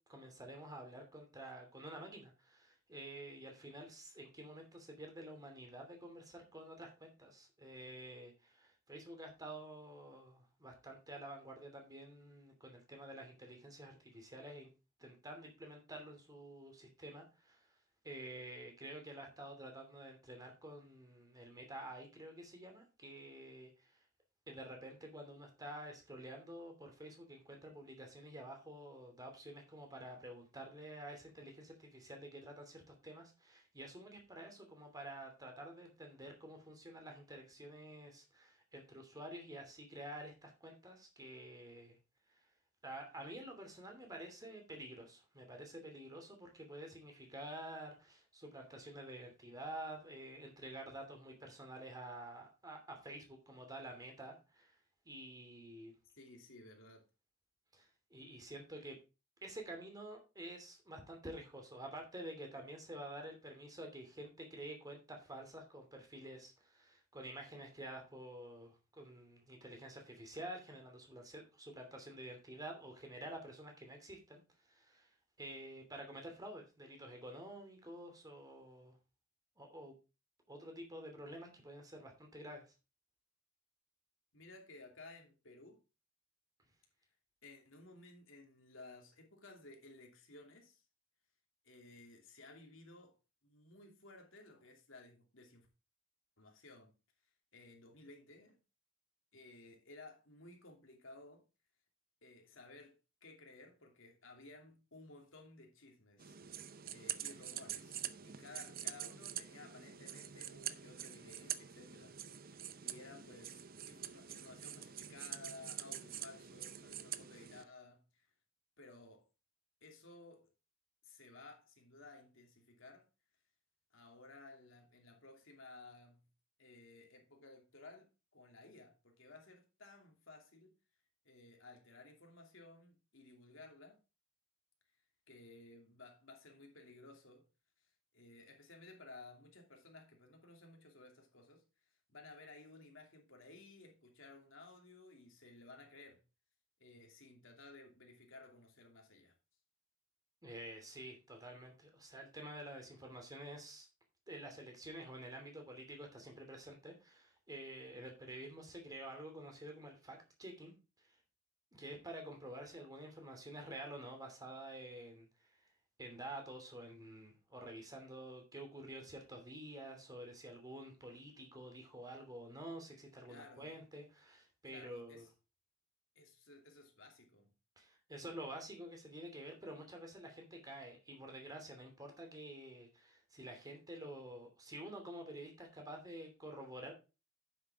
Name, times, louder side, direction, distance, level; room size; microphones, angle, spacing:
voice 1, 0.1-14.7 15.0-17.7 18.0-24.0 24.5-42.0 42.3-42.4 42.8-54.8 55.0-55.9 57.7-59.0 59.4-75.1 75.4-79.0 79.6-79.9 80.5-82.7 150.4-153.9 154.3-160.7 161.0-161.2 161.7-165.7 166.0-175.3 177.8-186.9, right 1 dB, 20° right, 2.7 m, -50 dB
voice 2, 56.1-57.0 84.3-85.8 87.4-90.8 91.6-93.2 93.4-95.7 96.4-96.9 97.5-98.6 99.3-101.4 102.2-106.4 106.9-112.2 112.4-118.3 118.8-119.3 119.8-120.5 121.0-123.1 123.9-126.3 126.6-130.7 131.2-134.0 135.3-137.5 137.8-137.9 138.1-141.7 142.1-146.2 146.8-149.3 173.2-173.8 174.6-175.3 176.1-177.5, left 2 dB, 75° left, 2.7 m, -57 dB
sound 1, 106.2-117.6, right 10 dB, 50° right, 0.7 m, -46 dB
9.5 x 7.6 x 3.6 m
head